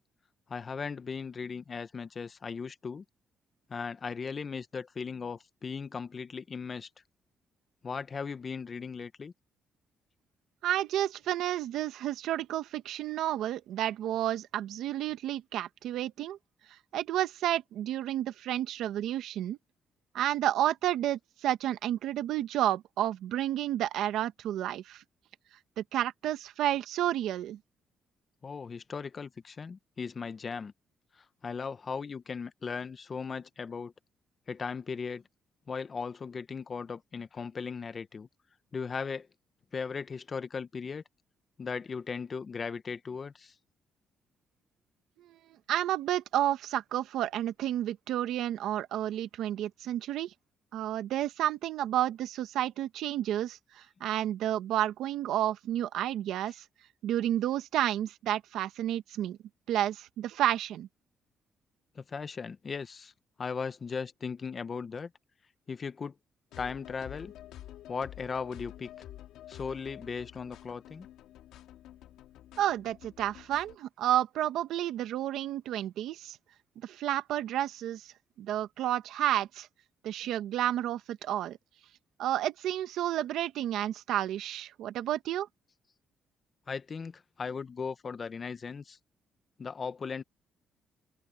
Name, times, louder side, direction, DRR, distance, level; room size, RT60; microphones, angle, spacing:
voice 1, 0.5-3.0 3.7-6.9 7.8-9.3 28.4-30.7 31.2-33.9 34.5-35.2 35.7-38.3 38.7-39.3 39.7-41.0 41.6-43.5 61.9-63.1 63.4-65.1 65.7-66.1 66.6-67.3 67.9-68.9 69.5-71.1 86.7-89.0 89.6-90.2, left 5 dB, 40° left, 1.0 m, -37 dB
voice 2, 10.6-16.4 16.9-19.6 20.1-25.0 25.8-27.6 45.2-45.4 45.7-50.3 50.7-56.6 57.0-59.4 59.7-60.9 72.6-76.4 76.8-78.1 78.4-79.7 80.0-81.6 82.2-85.5, right 12 dB, 85° right, 1.4 m, -31 dB
sound 1, 66.5-73.8, left 13 dB, 90° left, 3.5 m, -49 dB
open air
cardioid pair, 90°, 0 cm